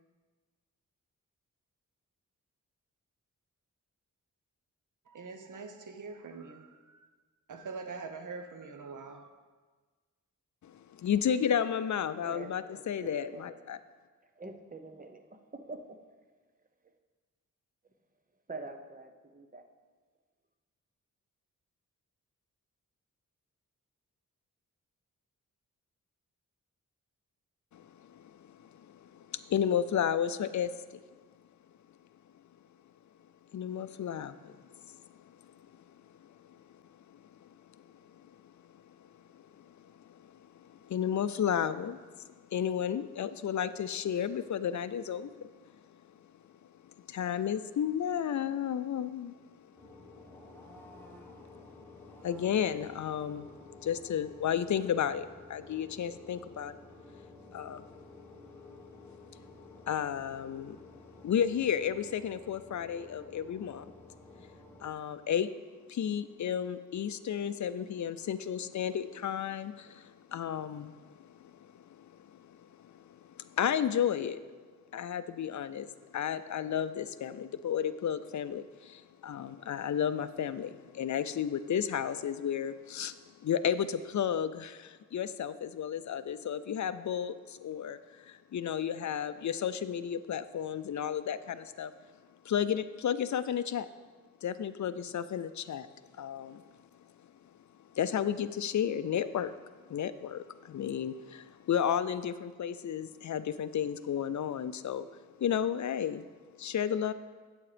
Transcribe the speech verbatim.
And it's nice to hear from you. I feel like I haven't heard from you in a while. You took it out of my mouth. I was about to say that. My time. It's been a minute. But I'm glad to be back. Any more flowers for Esty? Any more flowers? Any more flowers? Anyone else would like to share before the night is over? The time is now. Again, um, just to, while you're thinking about it, I'll give you a chance to think about it. Uh, um, we're here every second and fourth Friday of every month, um, eight p m Eastern, seven p m Central Standard Time. Um, I enjoy it. I have to be honest. I, I love this family, the Poetic Plug family. Um, I, I love my family. And actually with this house is where you're able to plug yourself as well as others. So if you have books or, you know, you have your social media platforms and all of that kind of stuff, plug it, plug yourself in the chat. Definitely plug yourself in the chat. Um, that's how we get to share, network. Network. I mean, we're all in different places, have different things going on. So, you know, hey, share the love.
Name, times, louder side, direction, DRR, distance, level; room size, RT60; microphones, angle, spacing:
voice 1, 5.1-7.1 7.5-9.3, right 4 dB, 65° right, 6 dB, 0.9 m, -44 dB
voice 2, 10.6-13.8 27.7-30.7 33.5-35.8 36.2-36.6 37.1-37.6 38.1-38.2 39.3-45.5 47.1-49.7 51.6-56.8 57.5-57.9 59.8-63.9 64.8-65.5 65.9-74.4 74.9-91.9 92.4-93.9 94.4-95.9 96.2-96.6 97.9-99.5 99.9-105.1 105.4-106.3 106.6-107.1, left 9 dB, 60° left, 14 dB, 0.5 m, -33 dB
voice 3, 12.0-13.6 14.4-16.2 16.8-16.9 18.5-19.7, right 3 dB, 25° right, 6 dB, 0.8 m, -46 dB
sound 1, 49.8-64.9, left 2 dB, 5° left, 1.2 m, -52 dB
8.5 x 8.0 x 5.0 m, 1.4 s
wide cardioid pair, 110°, 33 cm